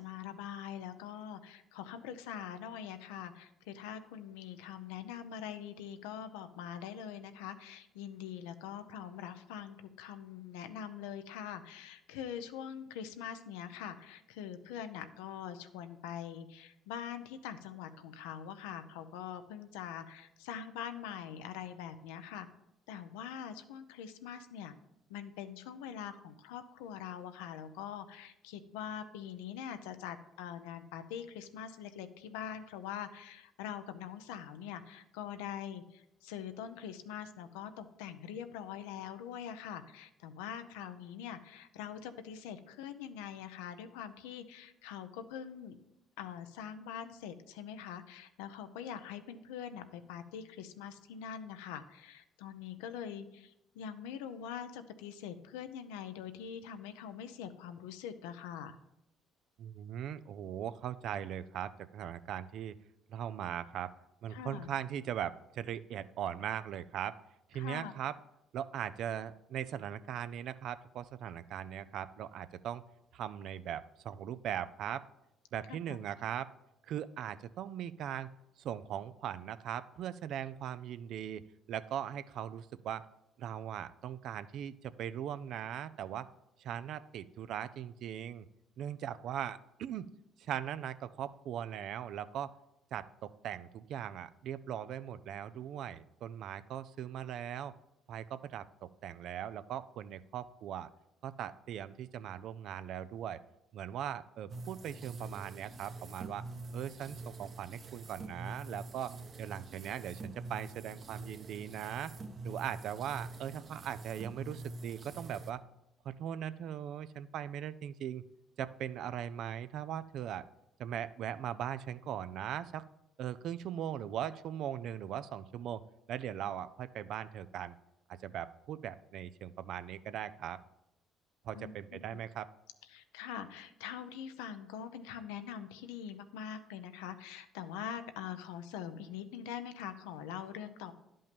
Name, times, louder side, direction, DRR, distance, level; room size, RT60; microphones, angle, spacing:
voice 1, 0.0-22.5 22.9-24.7 25.1-45.8 46.2-58.8 64.3-64.7 67.6-67.9 75.7-76.0 131.5-132.2 132.9-140.9, left 9 dB, 90° left, 10 dB, 0.6 m, -44 dB
voice 2, 59.6-62.7 63.1-63.9 64.2-67.2 67.5-68.1 68.5-72.8 73.1-75.0 75.5-76.5 76.9-78.3 78.6-81.4 81.7-83.0 83.4-86.3 86.6-88.5 88.8-90.1 90.4-92.5 92.9-97.7 98.1-100.9 101.2-103.4 103.7-106.5 106.7-112.1 112.4-115.6 116.0-118.2 118.6-120.5 120.8-122.8 123.2-125.8 126.1-127.7 128.2-130.6 131.4-132.5, right 10 dB, 65° right, 14 dB, 0.4 m, -39 dB
sound 1, 104.5-115.5, right 3 dB, 45° right, 1.1 m, -46 dB
11.0 x 5.5 x 5.2 m, 0.86 s
supercardioid pair, 70°, 0 cm